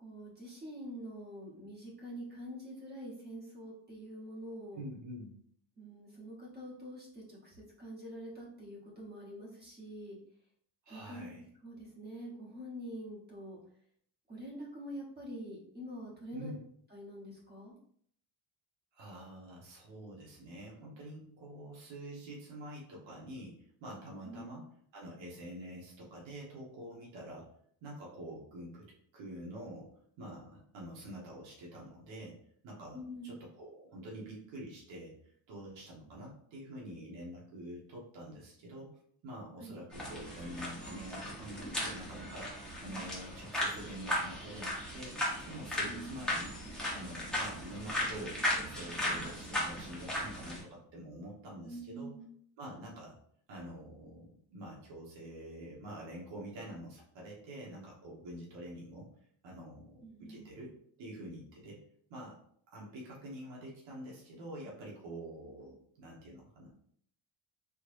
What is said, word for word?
こう自身の身近に感じづらい戦争っていうものを、うんうんうん、その方を通して直接感じられたっていうこともありますし、またはい。そうですね、ご本人とご連絡もやっぱり今は取れないうん。状態なんですか？ああ、そうですね。本当にこう、数日前とかに、まあ、たまたま、うん。あの、エスエヌエス とかで投稿を見たら、なんかこう、軍服の、まあ、あの、姿をしてたので、なんかちょっうん。とこう、本当にびっくりして、どうしたのかなっていう風に連絡取ったんですけど、まあ、おはい。そらくこう、いろんなためがありまして、なかなか、あの、直接連絡が取れなくて、でも数日前にあの、まあ、いろんなことをこう想像して、もう死んじゃったのかなとかっても思ったんでうんすけど、うん。まあ、なんか、あの、まあ、強制まあ、連行みたいなのされて、なんかこう軍事トレーニングを、あの、うんうん。受けてるっていう風に言ってて、まあ、安否確認はできたんですけど、やっぱりこう、なんていうのかな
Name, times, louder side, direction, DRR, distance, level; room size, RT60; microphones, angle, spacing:
voice 1, 0.0-4.8 5.8-10.2 10.9-13.6 14.3-16.5 16.9-17.7 24.2-24.6 32.9-33.3 39.6-39.7 45.8-46.1 51.6-52.3 60.0-60.5, equal, 20° right, -4 dB, 1.1 m, -46 dB
voice 2, 4.7-5.4 10.9-11.5 16.3-16.6 18.9-24.7 24.9-27.5 27.8-28.9 29.1-29.9 30.2-32.4 32.6-35.1 35.5-38.9 39.2-45.2 45.5-46.5 46.9-52.1 52.6-53.2 53.5-59.1 59.4-60.7 61.0-61.8 62.1-62.4 62.7-66.7, right 1 dB, 65° right, -4 dB, 1.5 m, -46 dB
sound 1, 39.9-50.6, left 1 dB, ahead, 0.8 m, -37 dB
4.3 x 3.1 x 2.6 m, 0.64 s
cardioid pair, 165°, 48 cm